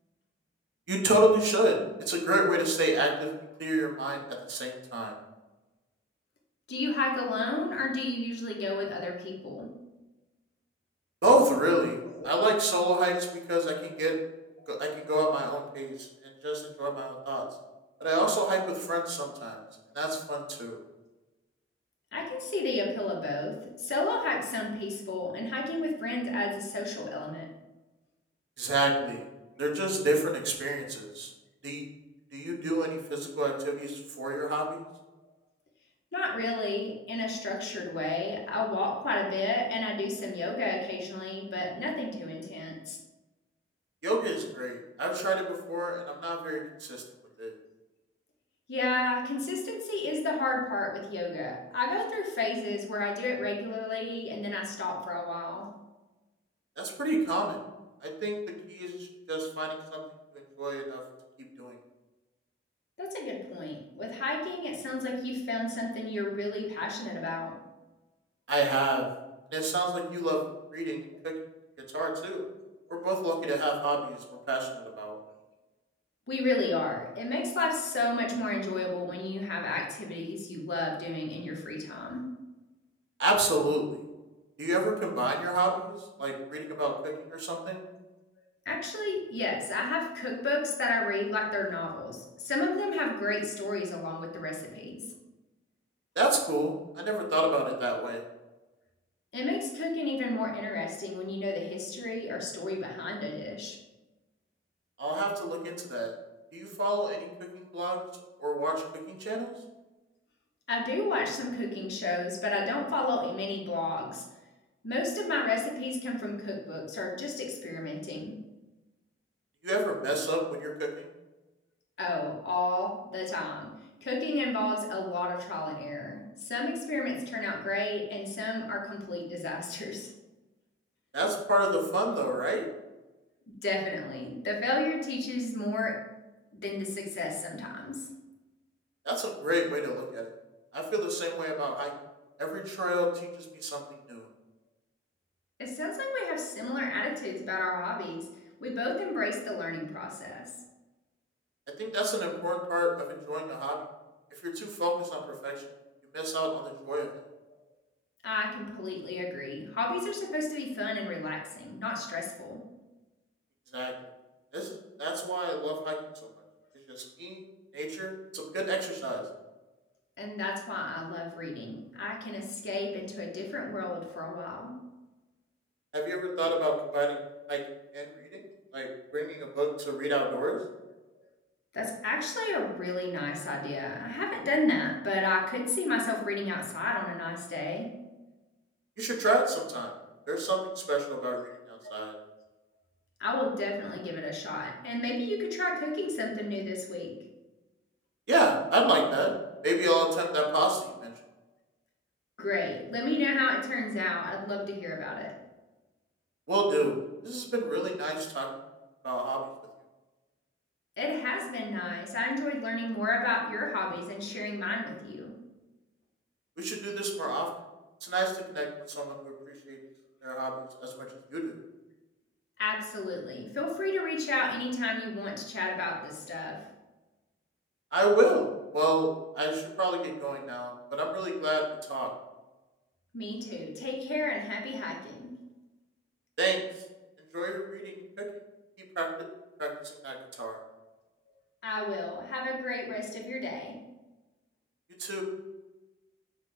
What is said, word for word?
You totally should. It's a great way to stay active and clear your mind at the same time. Do you hike alone or do you usually go with other people? Both, really. I like solo hikes because I can get go- I can go at my own pace and just enjoy my own thoughts. But I also hike with friends sometimes, and that's fun too. I can see the appeal of both. Solo hikes sound peaceful, and hiking with friends adds a social element. Exactly. They're just different experiences. Do you, do you do any physical activities for your hobbies? Not really in a structured way. I walk quite a bit and I do some yoga occasionally, but nothing too intense. Yoga is great. I've tried it before and I'm not very consistent with it. Yeah, consistency is the hard part with yoga. I go through phases where I do it regularly and then I stop for a while. That's pretty common. I think the key is just finding something you enjoy enough to keep doing it. That's a good point. With hiking, it sounds like you found something you're really passionate about. I have. And it sounds like you love reading and cooking and guitar too. We're both lucky to have hobbies we're passionate about. We really are. It makes life so much more enjoyable when you have activities you love doing in your free time. Absolutely. Do you ever combine your hobbies, like reading about cooking or something? Actually, yes, I have cookbooks that I read like they're novels. Some of them have great stories along with the recipes. That's cool. I never thought about it that way. It makes cooking even more interesting when you know the history or story behind a dish. I'll have to look into that. Do you follow any cooking blogs or watch cooking channels? I do watch some cooking shows, but I don't follow many blogs. Most of my recipes come from cookbooks or just experimenting. Do you ever mess up when you're cooking? Oh, all the time. Cooking involves a lot of trial and error. Some experiments turn out great, and some are complete disasters. That's part of the fun, though, right? Definitely. The failure teaches more than the success sometimes. That's a great way to look at it. I feel the same way about hiking. Every trail teaches me something new. It sounds like we have similar attitudes about our hobbies. We both embrace the learning process. I think that's an important part of enjoying a hobby. If you're too focused on perfection, you miss out on the joy of it. I completely agree. Hobbies are supposed to be fun and relaxing, not stressful. Exactly. This is that's why I love hiking so much. It's just me, nature. It's a good exercise. And that's why I love reading. I can escape into a different world for a while. Have you ever thought about combining hiking and reading? Like bringing a book to read outdoors? That's actually a really nice idea. I haven't done that, but I could see myself reading outside on a nice day. You should try it sometime. There's something special about reading outside. I will definitely give it a shot. And maybe you could try cooking something new this week. Yeah, I'd like that. Maybe I'll attempt that pasta you mentioned. Great. Let me know how it turns out. I'd love to hear about it. Will do. This has been really nice talking about hobbies with you. It has been nice. I enjoyed learning more about your hobbies and sharing mine with you. We should do this more often. It's nice to connect with someone who appreciates their hobbies as much as you do. Absolutely. Feel free to reach out anytime you want to chat about this stuff. I will. Well, I should probably get going now, but I'm really glad we talked. Me too. Take care and happy hiking. Thanks. Enjoy your reading and cooking. Keep practi- practicing that guitar. I will. Have a great rest of your day. You too.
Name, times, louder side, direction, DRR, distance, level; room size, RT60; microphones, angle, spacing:
voice 1, 0.9-1.8 2.1-4.2 4.5-5.1 11.2-12.0 12.2-14.2 14.7-16.1 16.4-17.4 18.0-19.6 19.9-20.8 28.6-29.2 29.6-31.3 31.6-31.8 32.3-34.8 44.0-47.0 47.4-47.5 56.8-57.6 58.0-58.4 58.7-58.9 59.3-60.0 60.6-61.0 61.6-61.7 68.5-69.1 69.5-70.4 70.7-71.0 71.2-71.3 71.9-72.4 72.9-74.2 74.5-75.2 83.2-84.0 84.6-87.8 96.2-98.2 105.0-106.1 106.5-107.3 107.5-108.0 108.4-109.5 119.6-121.1 131.1-132.7 139.0-140.3 140.7-141.9 142.4-143.1 143.4-143.8 144.1-144.3 151.8-153.8 154.4-155.5 156.1-157.1 163.7-163.9 164.5-166.0 167.2-167.4 167.7-169.2 175.9-177.2 177.5-177.6 177.9-178.4 178.7-178.9 179.1-180.6 189.0-189.9 190.3-190.6 190.9-192.1 198.3-199.3 199.6-201.1 206.5-207.0 207.2-208.5 209.0-209.4 216.6-217.5 218.0-218.7 218.9-219.3 219.7-219.8 220.2-220.5 220.8-220.9 221.3-221.5 227.9-228.5 228.7-232.1 236.4-236.6 237.3-238.0 239.0-239.1 239.6-239.7 240.0-240.6 245.0-245.2, right 1 dB, 85° right, 1 dB, 0.9 m, -29 dB
voice 2, 6.7-9.7 12.1-12.3 22.1-27.5 29.6-29.7 36.1-43.0 48.7-55.7 63.0-67.6 76.3-82.3 88.6-95.0 99.3-103.8 110.7-114.2 114.8-118.4 122.0-130.1 133.5-136.0 136.5-138.1 145.6-148.3 148.6-150.5 157.0-157.1 158.2-162.6 170.2-174.8 181.7-187.9 191.8-191.9 193.2-197.2 202.4-205.4 211.0-215.4 222.6-226.6 233.1-235.3 241.6-243.8, left 2 dB, 75° left, 0 dB, 0.9 m, -32 dB
6.2 x 2.1 x 3.8 m, 1.1 s
head